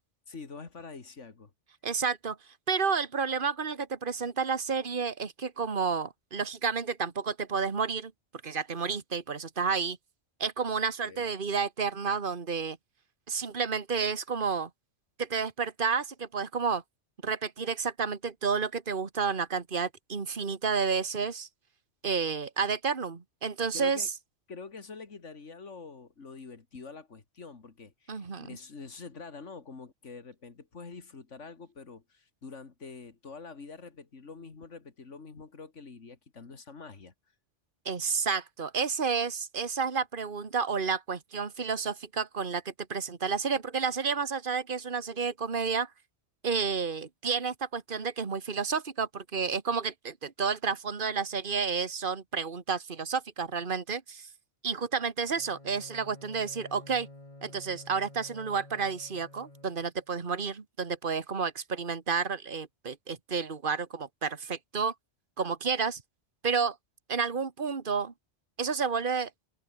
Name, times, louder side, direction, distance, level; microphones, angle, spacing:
voice 1, 0.3-1.5 11.0-11.3 23.7-24.1 24.5-37.1, left 4 dB, 85° left, 2.6 m, -46 dB
voice 2, 1.8-2.4 2.7-8.1 8.4-10.0 10.4-12.8 13.3-14.7 15.2-16.8 17.2-21.5 22.0-24.1 28.1-28.5 37.8-45.9 46.4-54.3 54.6-57.1 57.4-64.9 65.4-66.0 66.4-66.8 67.1-68.1 68.6-69.3, right 5 dB, 45° right, 1.9 m, -31 dB
Bowed string instrument, 55.2-60.1, left 2 dB, 30° left, 3.1 m, -51 dB
omnidirectional pair, 1.2 m